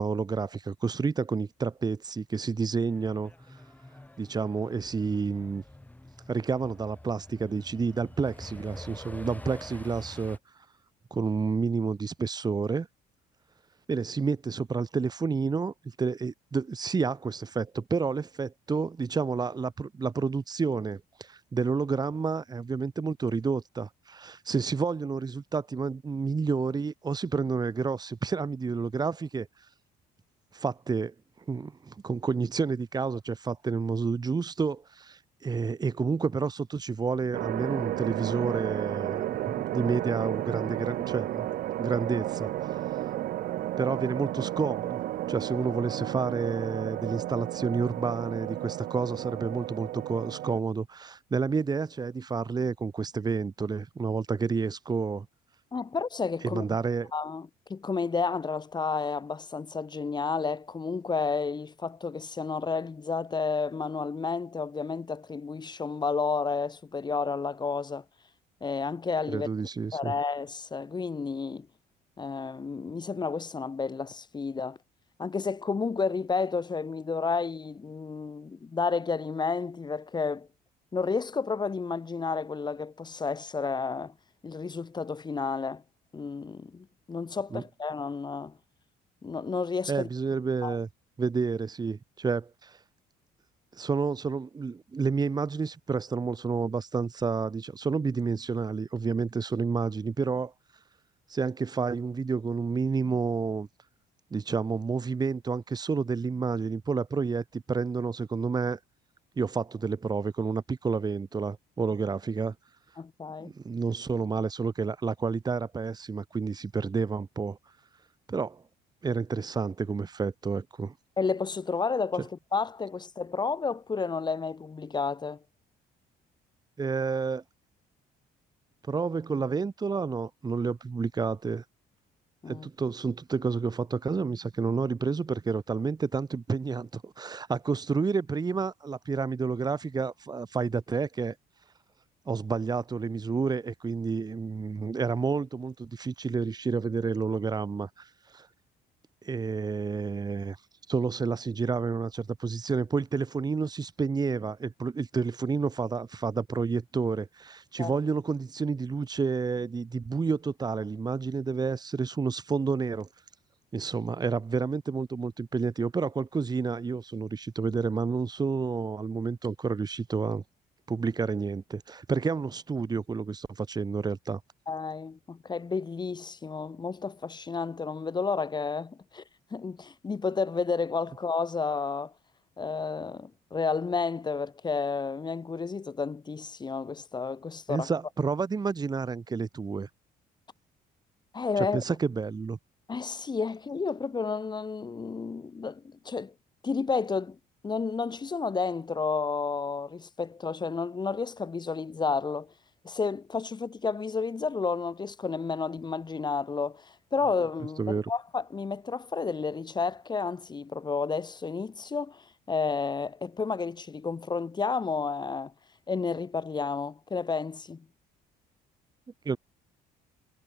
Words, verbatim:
olografica costruita con i trapezzi che si disegnano, diciamo, e si mh, ricavano dalla plastica dei C D, dal plexiglass, insomma, da un plexiglass eh, con un minimo di spessore. Bene, si mette sopra il telefonino, il tele- e d- si ha questo effetto, però l'effetto, diciamo, la, la pro- la produzione dell'ologramma è ovviamente molto ridotta. Se si vogliono risultati ma- migliori, o si prendono le grosse piramidi olografiche fatte mh, con cognizione di causa, cioè fatte nel modo giusto, e, e comunque però sotto ci vuole almeno un televisore di media o grande, gra- cioè, grandezza. Però viene molto scomodo, cioè se uno volesse fare delle installazioni urbane di questa cosa sarebbe molto molto co- scomodo. Nella mia idea c'è di farle con queste ventole, una volta che riesco, Eh, però sai che e come, mandare... che come idea in realtà è abbastanza geniale. Comunque il fatto che siano realizzate manualmente ovviamente attribuisce un valore superiore alla cosa, eh, anche a livello Credo di di sì, sì. interesse. Quindi eh, mi sembra questa una bella sfida. Anche se comunque, ripeto, cioè, mi dovrei mh, dare chiarimenti perché non riesco proprio ad immaginare quella che possa essere il risultato finale. Mm, non so Mm. perché non, non- non riesco Eh, ad immaginare. bisognerebbe vedere, sì. Cioè, sono, sono- le mie immagini si prestano molto, sono abbastanza, diciamo, sono bidimensionali, ovviamente sono immagini, però se anche fai un video con un minimo, diciamo, movimento anche solo delle immagini, poi la proietti, prendono, secondo me, io ho fatto delle prove con una piccola ventola olografica, Ok. non sono male, solo che la, la qualità era pessima, quindi si perdeva un po', però era interessante come effetto, ecco. E le posso trovare da Cioè, qualche parte queste prove oppure non le hai mai pubblicate? eh, prove con la ventola? No, non le ho pubblicate. È Mm. tutto, sono tutte cose che ho fatto a casa, mi sa che non ho ripreso perché ero talmente tanto impegnato a costruire prima la piramide olografica fa- fai da te che ho sbagliato le misure e quindi mm, era molto molto difficile riuscire a vedere l'ologramma. E solo se la si girava in una certa posizione. Poi il telefonino si spegneva e il, pro- il telefonino fa da, fa da proiettore. Ci Eh, vogliono condizioni di luce, di, di buio totale. L'immagine deve essere su uno sfondo nero. Insomma, era veramente molto molto impegnativo, però qualcosina io sono riuscito a vedere, ma non sono al momento ancora riuscito a pubblicare niente, perché è uno studio quello che sto facendo in realtà. ok, ok, bellissimo, molto affascinante. Non vedo l'ora che- di poter vedere qualcosa eh, realmente perché mi ha incuriosito tantissimo questa- questo Pensa, racconto. prova ad immaginare anche le tue, cioè Eh, pensa che bello. Eh sì, è che io proprio non, non- cioè, ti ripeto, non, non ci sono dentro rispetto, cioè non, non riesco a visualizzarlo. Se faccio fatica a visualizzarlo, non riesco nemmeno ad immaginarlo. Però mm, Questo è vero. metterò a fa- mi metterò a fare delle ricerche, anzi, proprio adesso inizio, eh, e poi magari ci riconfrontiamo, eh, e ne riparliamo. Che ne pensi?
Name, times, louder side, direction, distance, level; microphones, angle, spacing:
voice 1, 0.0-3.6 4.2-5.6 6.3-10.4 11.1-12.9 13.9-29.5 30.5-31.1 31.5-41.5 41.8-43.0 43.8-55.3 56.4-57.1 69.3-70.1 87.5-87.6 89.9-90.9 91.2-92.8 93.7-100.5 101.3-103.7 104.3-108.8 109.4-112.5 113.4-117.6 118.3-118.6 119.0-120.9 126.8-127.4 128.9-131.6 132.5-141.3 142.3-148.5 149.2-150.6 150.9-163.1 163.7-170.4 170.9-174.4 187.7-189.9 191.6-192.6 207.8-208.1 219.2-219.4, right 5 dB, 25° right, 1.2 m, -30 dB
Truck, 2.8-10.4, left 1 dB, 10° left, 6.7 m, -46 dB
sound 1, 37.3-50.6, right 14 dB, 60° right, 0.6 m, -33 dB
voice 2, 55.7-56.6 57.1-68.0 68.6-69.5 69.9-71.7 72.2-74.8 75.2-80.5 80.9-84.1 84.4-85.8 86.1-88.5 89.2-90.1 90.6-90.8 113.0-113.5 121.2-125.4 132.4-132.7 157.8-157.9 174.7-179.2 179.5-182.1 182.6-187.9 191.3-191.8 192.9-196.3 196.6-197.4 197.6-202.5 202.8-215.5 215.9-217.8, left 4 dB, 25° left, 1.7 m, -31 dB
cardioid pair, 110°, 17 cm